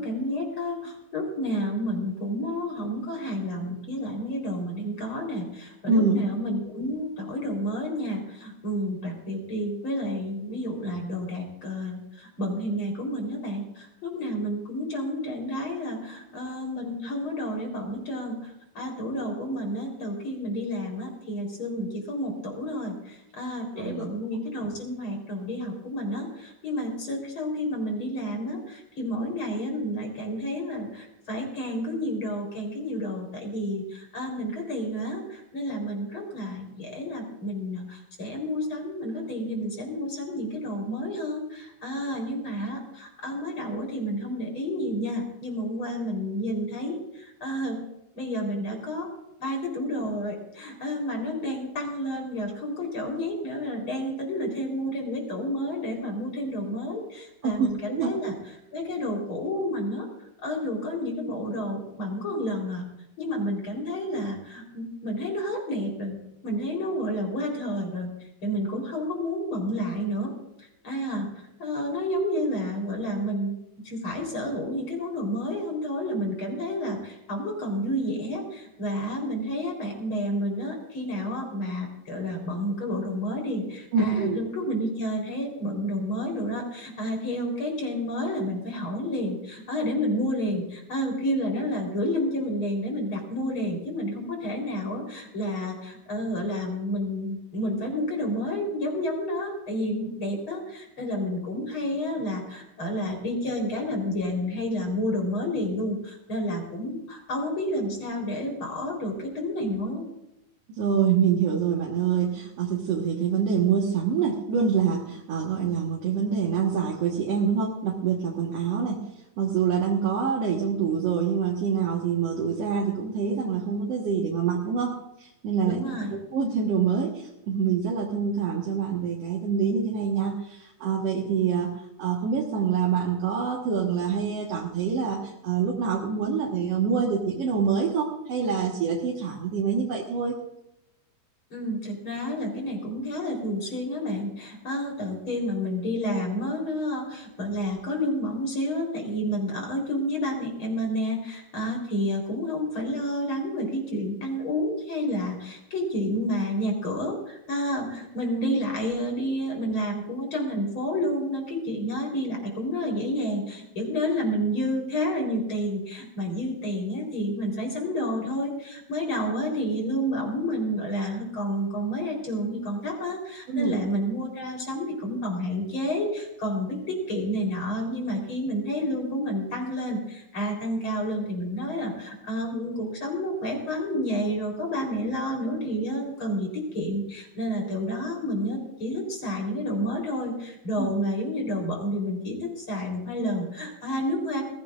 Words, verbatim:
Cảm giác á, lúc nào mình cũng á hổng có hài lòng với lại mấy cái đồ mình đang có nè, và lúc Ừm. nào mình cũng muốn đổi đồ mới nha. Ừm, đặc biệt đi với lại ví dụ là đồ đạc, ờ, bận hàng ngày của mình á bạn, lúc nào mình cũng trong trạng thái là, ờ, mình hông có đồ để bận hết trơn. A, tủ đồ của mình á, từ khi mình đi làm á, thì ngày xưa mình chỉ có một tủ thôi, à, để Ừm. bận những cái đồ sinh hoạt, đồ đi học của mình á. Nhưng mà sau sau khi mà mình đi làm á, thì mỗi ngày á, mình lại cảm thấy là phải càng có nhiều đồ, càng có nhiều đồ, tại vì, ờ, mình có tiền rồi á, nên là mình rất là dễ là mình, ờ, sẽ mua sắm, mình có tiền thì mình sẽ mua sắm những cái đồ mới hơn. À, nhưng mà á, ơ, mới đầu á thì mình hông để ý nhiều nha, nhưng mà hôm qua mình nhìn thấy, ờ, bây giờ mình đã có ba cái tủ đồ rồi, ơ, mà nó đang tăng lên và không có chỗ nhét nữa, là đang tính là thêm mua thêm một cái tủ mới để mà mua thêm đồ mới. Và mình cảm thấy là mấy cái đồ cũ của mình á, ơ, dù có những cái bộ đồ bận có một lần à, nhưng mà mình cảm thấy là, ừm, mình thấy nó hết đẹp rồi, mình thấy nó, gọi là, qua thời rồi, thì mình cũng hông có muốn bận lại nữa. À, ơ, nó giống như là, gọi là, mình ch phải sở hữu những cái món đồ mới, hông thôi là mình cảm thấy là hổng có còn vui vẻ. Và á, mình thấy á, bạn bè mình á, khi nào á mà, gọi là, bận một cái bộ đồ mới đi, à, Ừm. lúc lúc mình đi chơi thấy bận đồ mới đồ đó, à, theo cái trend mới là mình phải hỏi liền, ơ, để mình mua liền, ơ, kêu là nó là gửi link cho mình liền để mình đặt mua liền, chứ mình không có thể nào á là, ờ, gọi là, mình mình phải mua cái đồ mới giống giống nó, tại vì đẹp á. Nên là mình cũng hay á là, gọi là, đi chơi một cái là mình về mình hay là mua đồ mới liền luôn, nên là cũng hông có biết làm sao để bỏ được cái tính này nữa. Rồi, mình hiểu rồi bạn ơi. Ờ, thực sự thì cái vấn đề mua sắm này luôn là, ờ, gọi là, một cái vấn đề nan giải của chị em, đúng không? Đặc biệt là quần áo này, mặc dù là đang có đầy trong tủ rồi, nhưng mà khi nào thì mở tủ ra thì cũng thấy rằng là không có cái gì để mà mặc, đúng không? Nên là lại Đúng rồi. muốn mua thêm đồ mới. Ừm, mình rất là thông cảm cho bạn về cái tâm lý như thế này nha. À, vậy thì, ờ, ờ, không biết rằng là bạn có thường là hay cảm thấy là, ờ, lúc nào cũng muốn là phải, ờ, mua được những cái đồ mới không? Hay là chỉ là thi thoảng thì mới như vậy thôi? Ừm, thực ra á là cái này cũng khá là thường xuyên á bạn. Ơ, từ khi mà mình đi làm á, nó, gọi là, có lương bổng xíu á, tại vì mình ở chung với ba mẹ mình nè, ờ, thì, ờ, cũng hông phải lo lắng về cái chuyện ăn uống hay là cái chuyện mà nhà cửa. Ờ, mình đi lại, ờ, đi mình làm cũng ở trong thành phố luôn nên cái chuyện á đi lại cũng rất là dễ dàng, dẫn đến là mình dư khá là nhiều tiền, mà dư tiền á thì mình phải sắm đồ thôi. Mới đầu á thì lương bổng mình, gọi là, còn còn mới ra trường thì còn thấp á, nên là Ừm. mình mua ra sắm thì cũng còn hạn chế, còn biết tiết kiệm này nọ. Nhưng mà khi mình thấy lương của mình tăng lên, à, tăng cao lên thì mình nói là "Ờ, cuộc sống nó khỏe khoắn như vầy, rồi có ba mẹ lo nữa thì á cần gì tiết kiệm." Nên là từ đó mình á chỉ thích xài những cái đồ mới thôi, đồ Ừm. mà giống như đồ bận thì mình chỉ thích xài một hai lần. À, nước hoa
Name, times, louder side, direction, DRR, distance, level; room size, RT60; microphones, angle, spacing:
voice 1, 0.0-47.8 48.1-49.1 49.4-58.3 58.7-60.1 60.4-62.8 63.2-66.2 66.4-68.1 68.4-70.3 70.6-73.5 73.8-110.1 125.6-126.2 141.5-194.4, equal, 45° left, 1 dB, 4.7 m, -30 dB
voice 2, 5.9-6.2 23.7-24.0 57.4-58.1 83.9-84.4 110.8-119.0 119.4-125.8 126.1-131.7 132.0-140.4 173.5-173.8 190.8-190.9, right 6 dB, 60° right, -1 dB, 2.5 m, -26 dB
21.0 x 16.0 x 2.5 m, 0.86 s
omnidirectional pair, 3.3 m